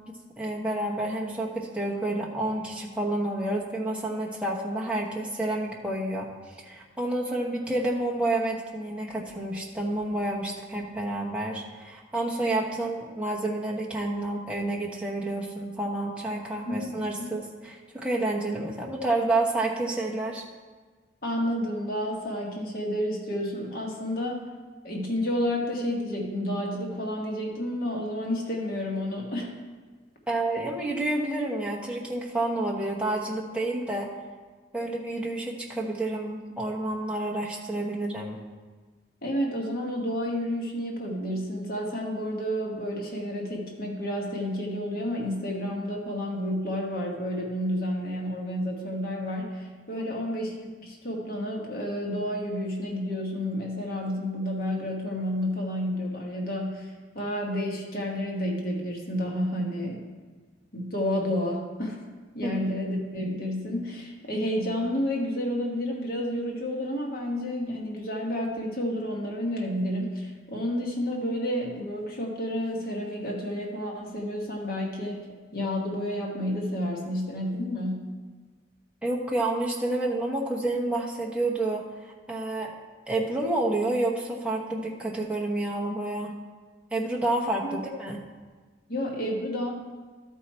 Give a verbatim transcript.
Biz e, beraber hem sohbet ediyoruz, böyle on kişi falan oluyoruz. Bir masanın etrafında herkes seramik boyuyor. Ondan sonra bir kere de mum boyama etkinliğine katılmıştım. Mum boyamıştık hep beraber. Ondan sonra yaptığın malzemeleri de kendin alıp evine getirebiliyorsun falan. Çay, kahve sınırsız. Çok eğlenceli mesela. Bu tarz daha sakin şeyler. Anladım. Daha sakin şeyler istiyorsun. Aslında ikinci olarak da şey diyecektim. Dağcılık falan diyecektim ama o zaman hiç demiyorum onu. Ee, ama yürüyebilirim ya. Trekking falan olabilir. Dağcılık değil de böyle bir yürüyüşe çıkabilirim. Ormanlar araştırabilirim. Evet, o zaman o doğa yürüyüşünü yapabilirsin. Zaten burada böyle şeylere tek gitmek biraz tehlikeli oluyor ama Instagram'da falan gruplar var. Böyle bunu düzenleyen organizatörler var. Böyle on beş kişi toplanıp e, doğa yürüyüşüne gidiyorsun. Mesela bizim burada Belgrad Ormanı'na falan gidiyorlar ya da daha değişik yerlere de gidebilirsin. Daha hani doğa doğa yerlere de gidebilirsin. E, heyecanlı ve güzel olabilir. Biraz yorucu olur ama bence yani güzel bir aktivite olur. Onları önerebilirim. Onun dışında böyle workshopları, seramik atölye falan seviyorsan belki yağlı boya yapmayı da seversin. Hiç denedin mi? E, Yok ya, onu hiç denemedim ama kuzenim bahsediyordu. Ee, Ebru mu oluyor yoksa farklı bir kategori mi yağlı boya? Ebru daha farklı değil mi? Yo, Ebru daha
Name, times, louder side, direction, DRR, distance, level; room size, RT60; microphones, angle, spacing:
voice 1, 0.4-6.3 6.6-20.4 30.3-34.1 34.7-38.4 49.9-50.0 62.4-62.6 79.0-81.8 82.3-82.7 83.1-86.3 86.9-88.2, right 2 dB, 5° right, -3 dB, 1.0 m, -29 dB
voice 2, 16.7-17.3 21.2-24.4 24.8-29.5 39.2-50.5 50.8-60.0 60.7-62.0 62.3-75.2 75.5-78.1 88.9-89.8, equal, 50° left, -1 dB, 1.3 m, -30 dB
12.5 x 4.6 x 4.3 m, 1.4 s
head